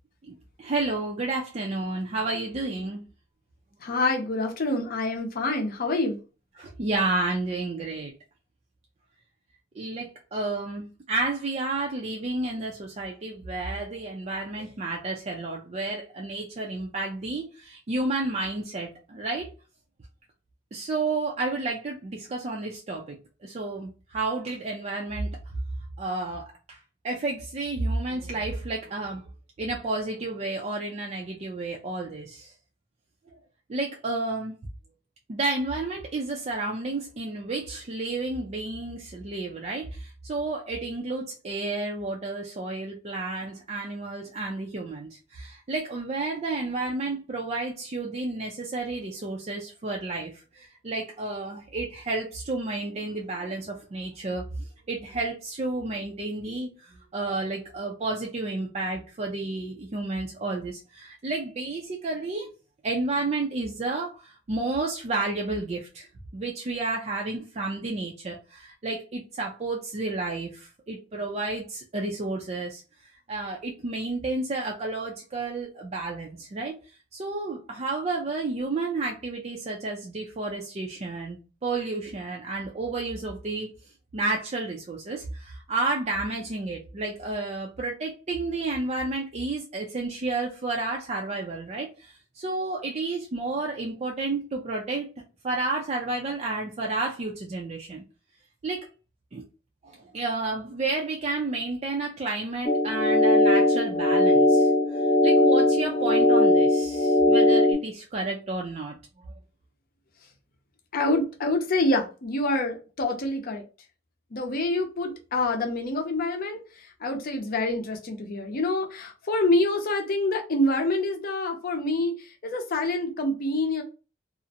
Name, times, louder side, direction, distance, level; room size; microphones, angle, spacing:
voice 1, 0.3-3.0 6.5-8.1 9.8-19.5 20.7-23.2 23.4-25.4 26.0-26.8 27.0-29.2 29.6-32.5 33.7-34.5 35.3-54.4 54.9-62.5 62.8-66.1 66.3-72.8 73.3-76.7 77.1-83.7 84.1-95.1 95.4-98.0 98.6-98.9 99.3-99.4 99.8-109.0, right 2 dB, 35° right, 0.4 m, -31 dB
voice 2, 3.8-6.2 110.9-113.6 114.3-116.6 117.0-122.1 122.4-123.8, left 2 dB, 50° left, 0.6 m, -26 dB
sound 1, 102.7-107.7, left 1 dB, 10° left, 0.8 m, -19 dB
2.5 x 2.1 x 2.7 m
head